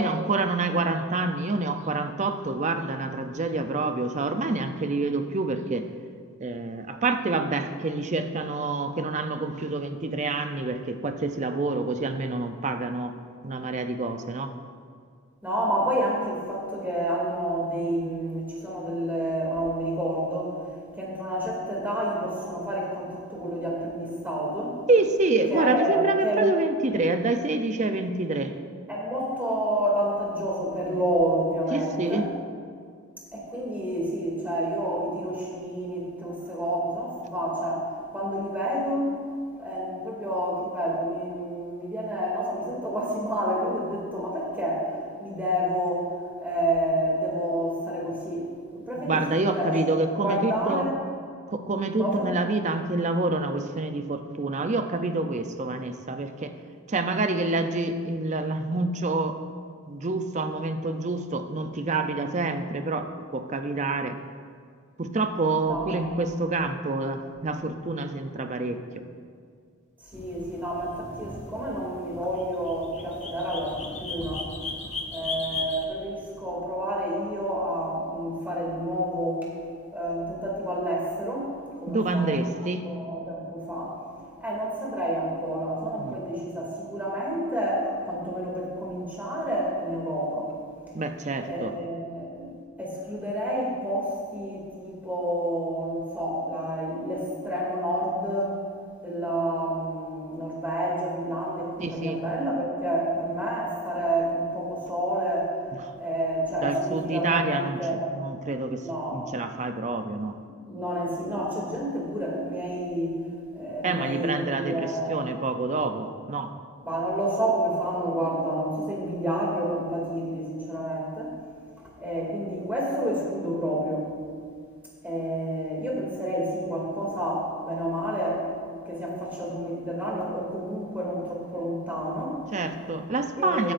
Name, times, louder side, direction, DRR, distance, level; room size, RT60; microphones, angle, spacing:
voice 1, 0.0-5.8 6.4-13.1 13.4-14.5 24.9-28.5 31.7-32.3 49.1-50.9 51.5-56.5 56.9-59.4 59.9-64.2 65.0-68.8 81.9-82.9 86.0-86.2 90.9-91.7 101.8-102.2 106.6-107.8 108.1-108.8 109.1-110.4 113.8-116.5 132.5-133.7, right 3 dB, 35° right, 7 dB, 0.5 m, -27 dB
voice 2, 15.4-20.5 20.9-24.8 25.5-26.5 28.9-32.3 33.3-39.1 39.5-51.0 52.0-52.3 65.7-66.1 70.0-74.5 75.1-79.4 79.9-81.5 81.8-82.3 82.8-84.0 84.4-90.5 91.4-98.6 99.0-105.5 106.0-108.0 108.8-109.3 110.6-113.1 113.5-115.1 116.8-121.3 122.0-124.1 125.0-128.4 128.9-132.4 133.4-133.7, right 1 dB, 10° right, -5 dB, 2.5 m, -29 dB
sound 1, 70.1-75.8, left 3 dB, 30° left, 1.0 m, -37 dB
15.5 x 10.5 x 2.6 m, 2.1 s
head